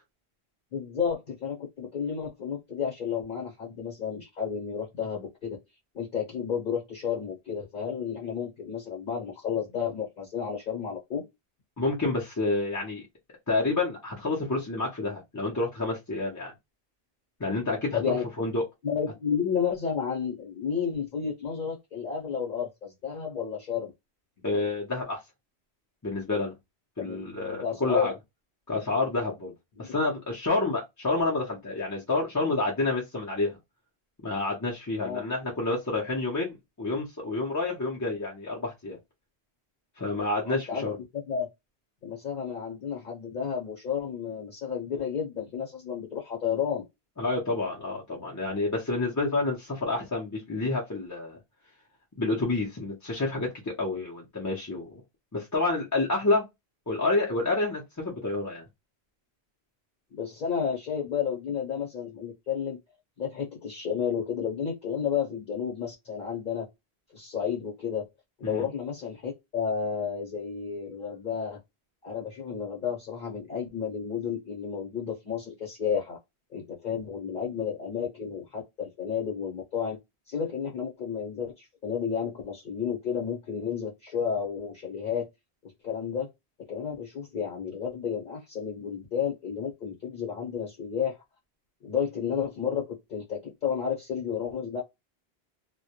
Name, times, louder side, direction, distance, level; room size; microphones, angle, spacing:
voice 1, 0.7-5.6 5.9-11.2 17.9-18.2 18.8-23.9 27.0-27.2 27.6-28.1 29.8-29.9 35.0-35.2 40.4-40.8 41.1-41.5 42.0-46.8 60.1-62.8 63.2-66.7 67.1-68.0 68.4-71.6 72.0-76.2 76.5-80.0 80.3-85.3 85.6-86.3 86.7-91.1 91.8-94.8, left 7 dB, 50° left, 0.9 m, -31 dB
voice 2, 11.8-13.0 13.5-16.5 17.4-18.6 24.4-25.2 26.0-26.5 27.0-28.1 28.7-29.5 29.8-33.5 34.2-39.0 40.0-41.0 47.2-51.4 52.2-53.5 53.8-54.9 55.3-56.4 56.9-58.6 68.4-68.6, left 2 dB, 25° left, 0.5 m, -29 dB
2.1 x 2.1 x 2.7 m
omnidirectional pair, 1.1 m